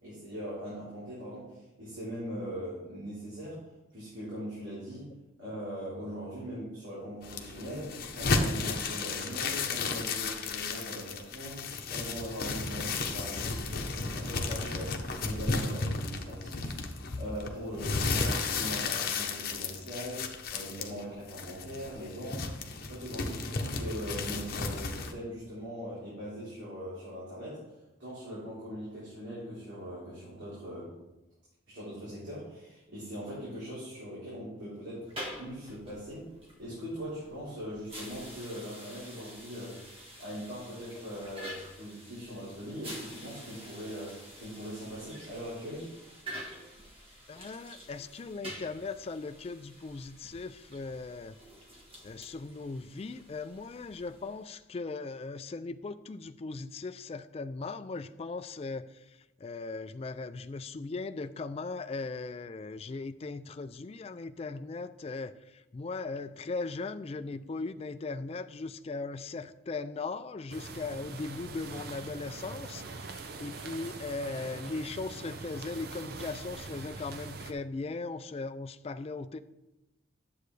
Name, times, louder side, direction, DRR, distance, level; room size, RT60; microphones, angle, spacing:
voice 1, 0.0-3.6 3.9-16.8 17.2-22.5 22.8-27.6 28.0-30.9 31.7-35.1 35.3-36.3 36.6-39.9 40.2-45.9, equal, 70° right, -9 dB, 3.7 m, -41 dB
sound 1, 7.2-25.1, left 4 dB, 50° left, 0.8 m, -34 dB
sound 2, 35.0-54.6, equal, 30° right, 1.4 m, -48 dB
voice 2, 47.3-51.4 52.0-79.4, left 3 dB, 30° left, 11 dB, 0.3 m, -38 dB
sound 3, 70.5-77.5, right 4 dB, 50° right, 0.6 m, -43 dB
10.5 x 7.8 x 3.3 m, 0.99 s
head